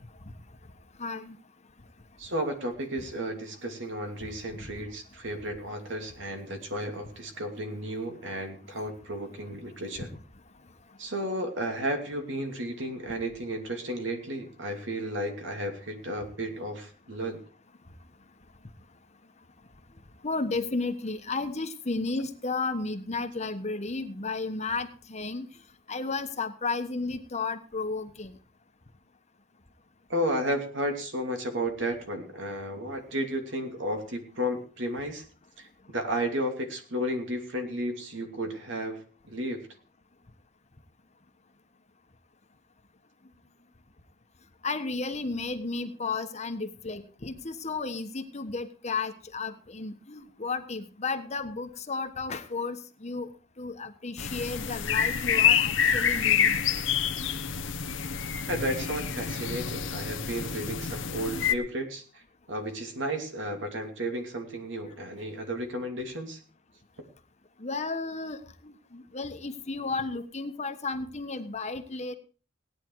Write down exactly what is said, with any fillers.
Hi. So, our topic is uh, discussing on recent reads, favorite authors, and the joy of discovering new and thought provoking literature. So, uh, have you been reading anything interesting lately? I feel like I have hit a bit of lull. Oh, definitely. I just finished The Midnight Library by Matt Haig. I was surprisingly thought provoking. Oh, I have heard so much about that one. Uh, what did you think of the prom- premise? The idea of exploring different lives you could have lived. I really made me pause and reflect. It's so easy to get catch up in what if, but the book sort of forces you to appreciate the life you are actually living. Uh, that sounds fascinating. I have been reading some old favorites, uh, which is nice, uh, but I'm craving something new. Any other recommendations? Well, well, if you are looking for something a bite late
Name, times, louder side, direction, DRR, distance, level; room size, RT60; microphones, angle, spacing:
voice 1, 1.0-1.4 4.5-4.7 20.2-25.5 25.9-28.3 44.6-53.3 53.6-56.6 67.6-72.2, left 3 dB, 35° left, 7 dB, 1.3 m, -33 dB
voice 2, 2.2-10.1 11.0-17.4 30.1-35.2 35.6-39.7 58.5-62.0 62.5-66.4, right 1 dB, 75° right, 4 dB, 2.8 m, -33 dB
sound 1, 54.2-61.5, left 8 dB, 80° left, 1.1 m, -27 dB
17.5 x 10.0 x 4.7 m, 0.38 s
head